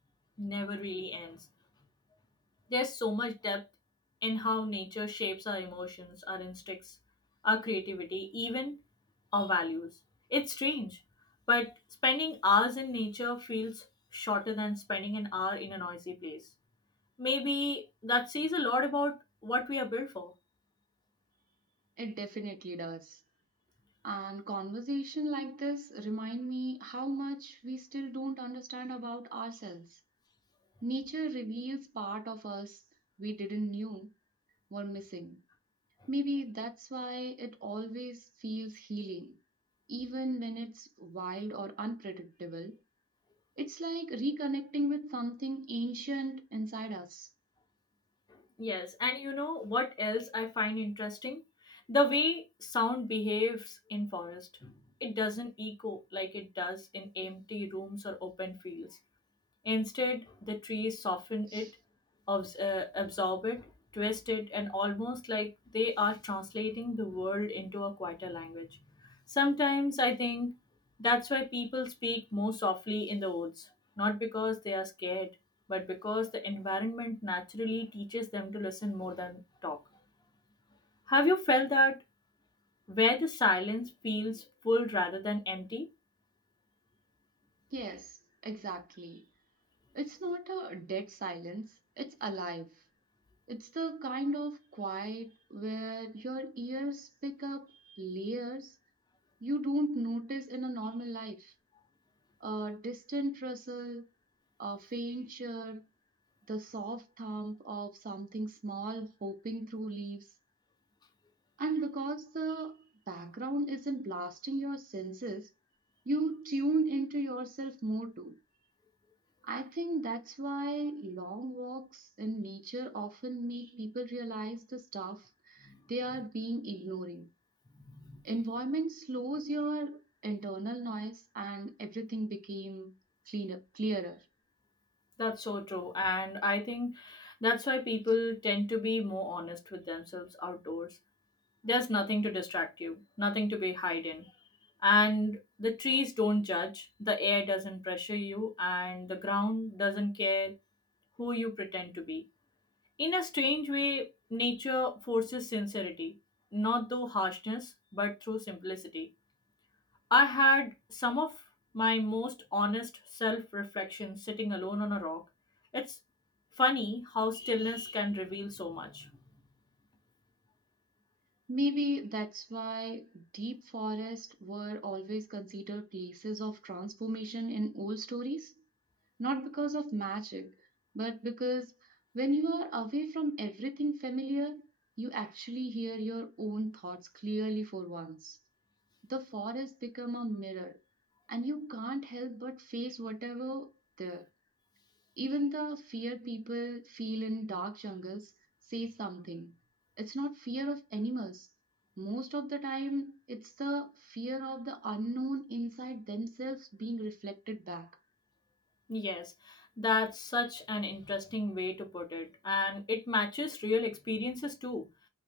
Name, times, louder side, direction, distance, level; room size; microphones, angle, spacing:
voice 1, 0.4-1.4 2.7-3.6 4.2-6.9 7.4-8.8 9.3-9.9 10.3-11.0 11.5-11.7 12.0-13.8 14.1-16.4 17.2-20.3 48.6-51.4 51.7-54.7 55.0-58.9 59.6-61.7 62.3-63.7 63.9-68.8 69.3-70.5 71.0-73.7 74.0-75.3 75.7-79.8 81.1-82.0 82.9-85.9 125.6-125.7 127.9-128.2 135.2-140.9 141.6-144.3 144.8-150.5 151.2-152.2 153.0-156.1 156.5-159.1 160.1-161.4 161.7-165.2 165.7-165.9 166.6-169.1 208.9-214.9, left 2 dB, 20° left, 0.5 m, -32 dB
voice 2, 22.0-23.2 24.0-29.9 30.8-32.8 33.2-34.1 34.7-35.4 36.1-39.4 39.9-42.8 43.6-47.3 61.5-61.7 87.7-88.1 88.4-89.2 89.9-91.7 92.0-92.7 93.5-98.7 99.4-101.5 102.4-104.0 104.6-105.9 106.5-110.2 111.6-112.8 113.1-115.5 116.1-118.4 119.5-127.3 128.2-132.9 133.3-134.2 171.5-178.5 179.2-180.5 180.9-181.7 182.1-184.6 185.0-188.4 189.1-190.8 191.3-193.7 194.0-194.2 195.2-198.3 198.7-199.5 200.0-201.5 202.0-207.9, right 2 dB, 40° right, 0.5 m, -36 dB
2.9 x 2.1 x 3.2 m
head